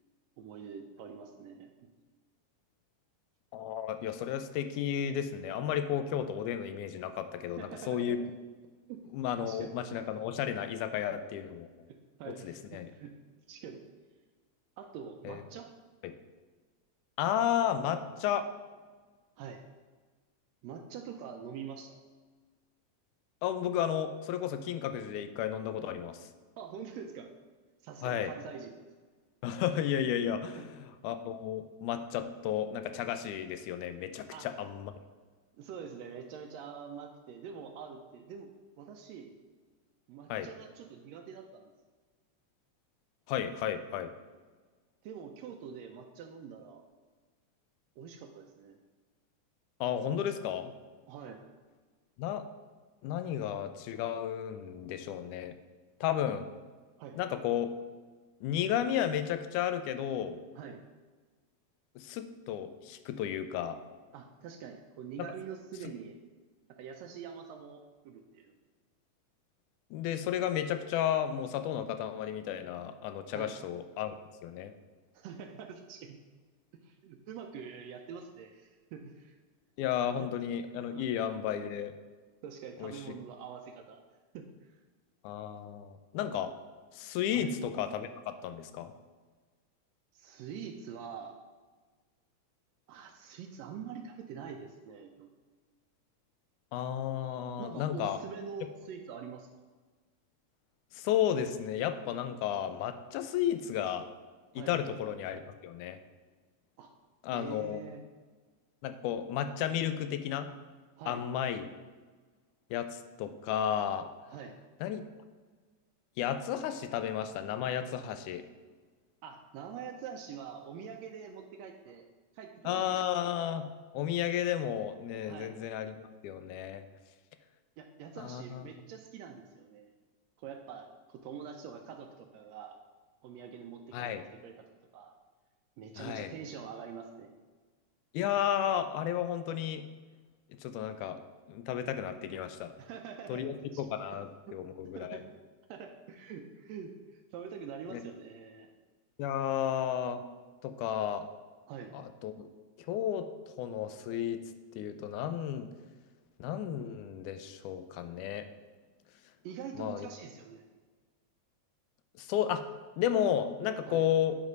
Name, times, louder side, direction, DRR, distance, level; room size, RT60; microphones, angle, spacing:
voice 1, 0.4-1.9 7.6-8.2 8.9-9.0 9.4-9.7 11.1-11.2 11.9-13.2 13.5-13.8 14.8-15.7 19.4-19.6 20.6-22.0 26.6-27.3 27.8-28.8 30.6-30.7 34.3-34.5 35.6-38.5 38.8-39.3 40.1-41.7 45.0-46.8 48.0-48.8 51.1-51.4 57.0-57.2 60.5-60.8 64.1-66.2 66.7-68.6 73.3-73.5 75.1-76.2 76.7-79.4 80.1-80.3 80.9-81.1 82.4-84.0 84.3-84.8 87.3-87.5 90.1-91.3 92.9-95.3 97.6-99.5 104.5-104.8 106.8-106.9 107.3-108.0 111.0-111.2 114.3-114.5 119.2-122.1 122.3-123.0 125.3-125.5 127.8-129.9 130.4-132.8 133.2-134.6 134.9-135.1 135.8-137.3 142.8-143.9 144.5-144.6 144.9-145.3 145.7-148.7 151.7-151.9 159.4-160.6 163.8-164.0, right 7 dB, 90° right, 4 dB, 1.5 m, -45 dB
voice 2, 3.5-8.2 9.1-11.7 12.3-12.9 15.3-15.4 16.0-16.1 17.2-18.5 23.4-26.3 28.0-28.3 29.4-34.9 40.3-40.5 43.3-44.1 49.8-50.7 52.2-52.4 53.0-55.6 56.0-56.5 57.2-57.7 58.4-60.4 62.0-63.8 65.2-65.3 69.9-74.2 74.4-74.7 79.8-81.9 82.8-82.9 85.2-86.5 86.9-88.9 96.7-98.2 100.9-104.1 104.6-106.0 107.2-107.8 108.8-110.5 111.1-111.7 112.7-114.1 114.8-115.0 116.2-118.4 122.7-123.7 123.9-126.8 128.2-128.6 133.9-134.2 136.0-136.3 138.1-139.8 140.6-141.2 141.5-142.7 143.3-145.2 147.9-148.0 149.2-150.2 150.6-151.3 151.9-152.5 152.8-153.3 153.6-155.7 156.4-158.5 159.8-160.1 162.2-162.6 163.0-164.4, left 10 dB, 85° left, 9 dB, 2.0 m, -33 dB
9.7 x 3.3 x 5.2 m, 1.4 s
omnidirectional pair, 3.5 m